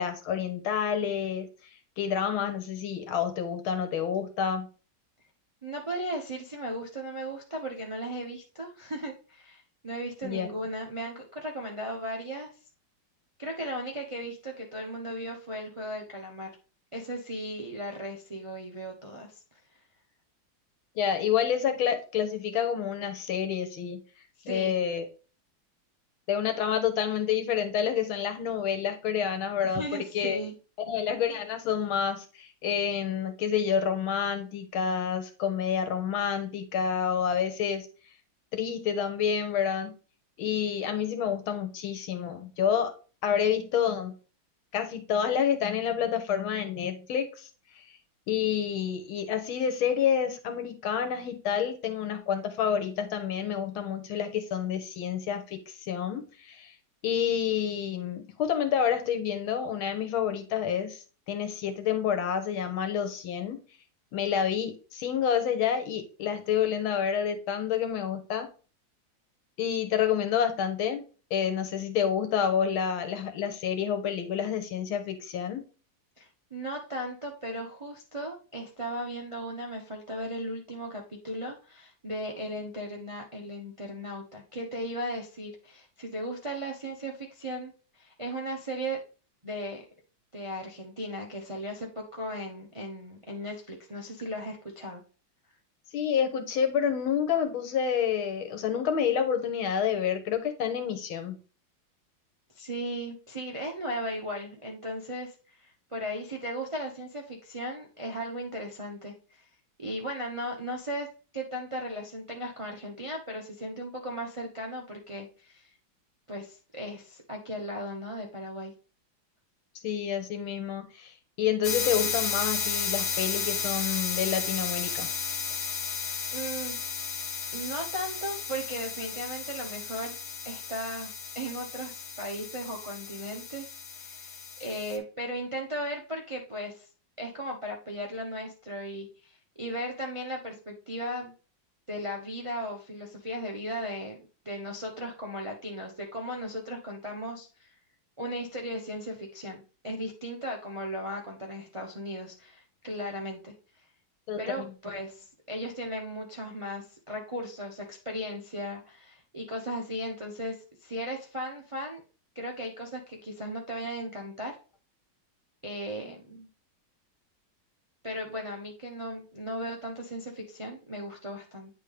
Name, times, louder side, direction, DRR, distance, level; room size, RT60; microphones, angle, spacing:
voice 1, 0.0-1.5 2.0-4.7 10.2-10.5 21.0-24.0 24.5-25.0 26.3-30.4 30.8-37.9 38.5-39.9 40.4-42.9 43.2-44.1 44.7-47.5 48.3-56.7 57.0-63.6 64.1-68.5 69.6-71.0 71.3-75.6 95.9-101.4 119.8-121.1 121.4-125.1 154.3-154.7, left 8 dB, 90° left, 7 dB, 1.9 m, -28 dB
voice 2, 5.6-12.5 13.4-16.5 16.9-19.4 24.4-24.7 29.7-30.5 76.2-89.0 89.4-89.8 90.3-95.0 102.6-109.5 109.8-115.7 116.3-118.7 126.3-126.8 127.5-130.1 130.4-136.9 137.2-141.3 141.9-147.7 148.2-153.5 154.4-162.0 162.3-164.6 165.6-166.5 168.0-171.7, equal, 30° right, 0 dB, 0.5 m, -36 dB
sound 1, 121.6-135.0, left 6 dB, 60° left, 1.3 m, -33 dB
9.1 x 3.7 x 3.3 m, 0.35 s
omnidirectional pair, 2.2 m